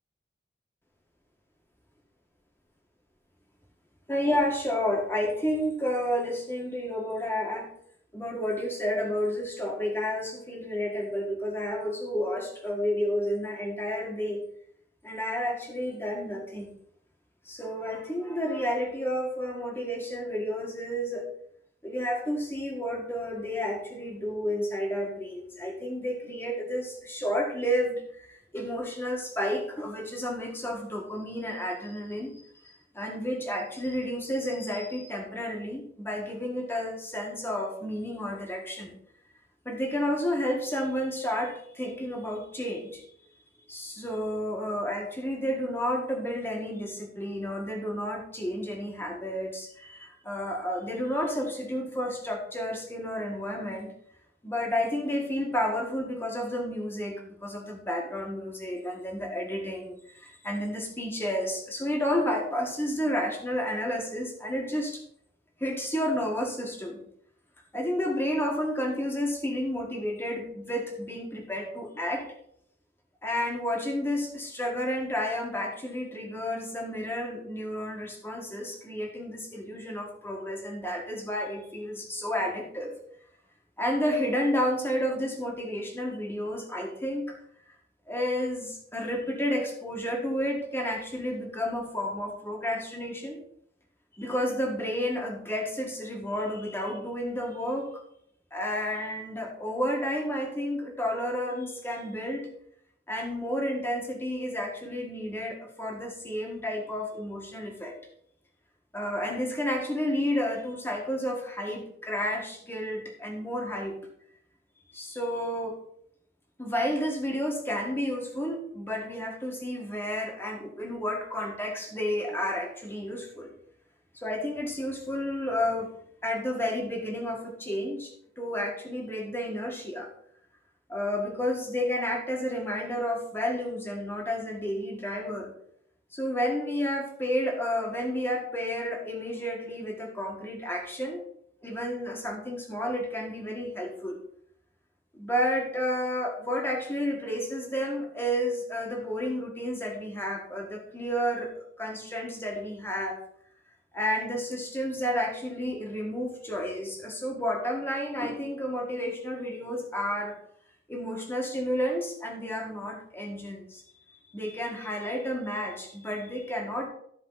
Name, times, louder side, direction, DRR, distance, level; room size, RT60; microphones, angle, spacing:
voice 1, 4.1-7.7 8.1-14.4 15.0-16.7 17.5-21.3 21.8-38.9 39.7-43.0 43.7-53.9 54.4-65.0 65.6-67.0 67.7-72.3 73.2-82.9 83.8-87.4 88.1-93.4 94.1-98.0 98.5-102.5 103.1-108.0 108.9-114.0 114.9-115.8 116.6-123.5 124.1-125.9 126.2-128.1 128.4-130.1 130.9-135.5 136.1-141.2 141.6-144.2 145.1-153.2 153.9-160.4 160.9-163.8 164.3-166.9, equal, 15° left, 1 dB, 1.6 m, -31 dB
14.0 x 4.7 x 4.0 m, 0.69 s
head